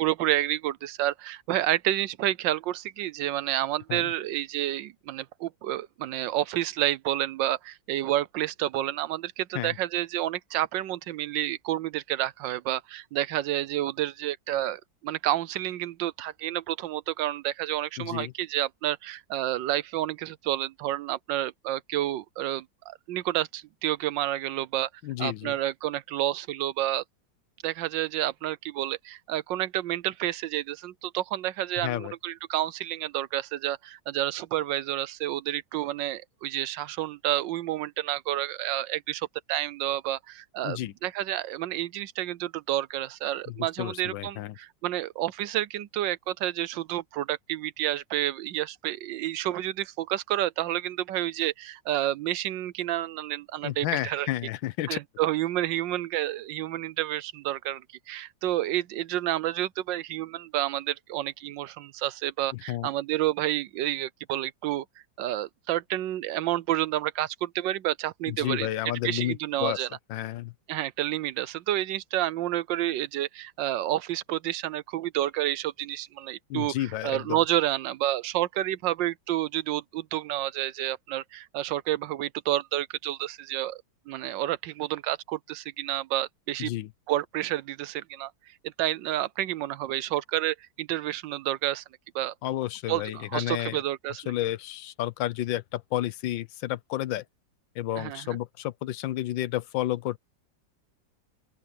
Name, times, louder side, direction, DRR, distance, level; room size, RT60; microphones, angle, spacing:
voice 1, 0.0-24.9 25.2-27.0 27.6-54.3 54.9-57.8 58.1-64.8 65.2-68.7 69.0-69.9 70.7-76.7 77.0-86.7 87.1-88.3 88.6-91.8 92.1-92.3 92.9-94.3 98.0-98.4, right 14 dB, 80° right, 1.3 m, -29 dB
voice 2, 18.0-18.3 25.0-25.5 31.8-32.1 40.6-40.9 43.5-44.5 53.6-55.0 62.5-62.9 68.3-69.8 70.1-70.5 76.5-77.4 86.6-86.9 92.4-93.8 94.3-97.2 97.7-100.2, left 14 dB, 85° left, 1.5 m, -31 dB
open air
omnidirectional pair, 2.0 m